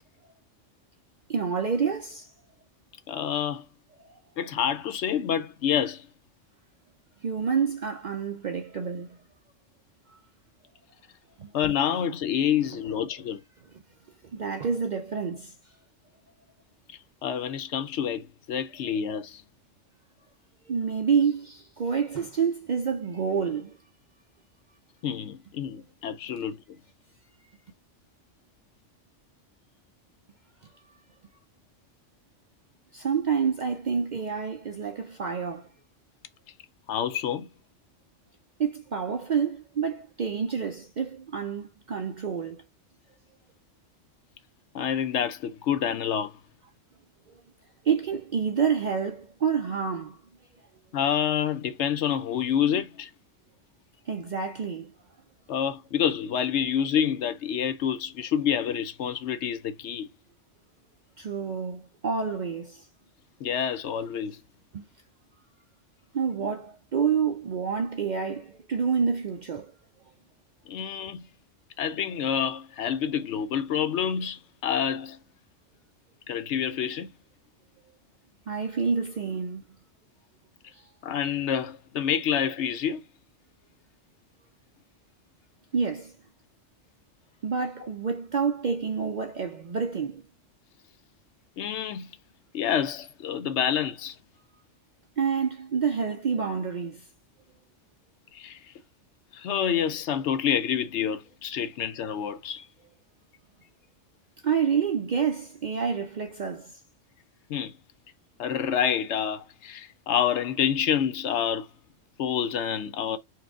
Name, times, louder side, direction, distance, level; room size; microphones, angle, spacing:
voice 1, 1.3-2.3 4.0-4.2 7.2-9.2 10.1-10.2 11.4-11.5 14.3-15.5 20.7-23.8 32.9-35.7 38.6-42.6 47.8-50.2 54.1-54.9 61.2-62.9 64.7-64.8 66.1-69.7 78.5-79.6 80.7-80.8 85.7-86.1 87.4-90.2 95.2-97.0 104.4-106.8, right 6 dB, 60° right, 0.5 m, -28 dB
voice 2, 3.1-3.7 4.4-6.1 11.5-13.4 17.2-19.4 25.0-26.8 36.9-37.5 44.7-46.4 50.9-53.1 55.5-60.1 63.4-64.4 70.7-71.2 71.8-75.2 76.3-77.1 81.0-83.0 91.6-92.1 92.5-94.2 98.3-98.6 99.3-102.6 107.5-107.7 108.4-111.7 112.2-113.2, left 8 dB, 70° left, 0.9 m, -28 dB
4.7 x 2.2 x 4.4 m
omnidirectional pair, 1.3 m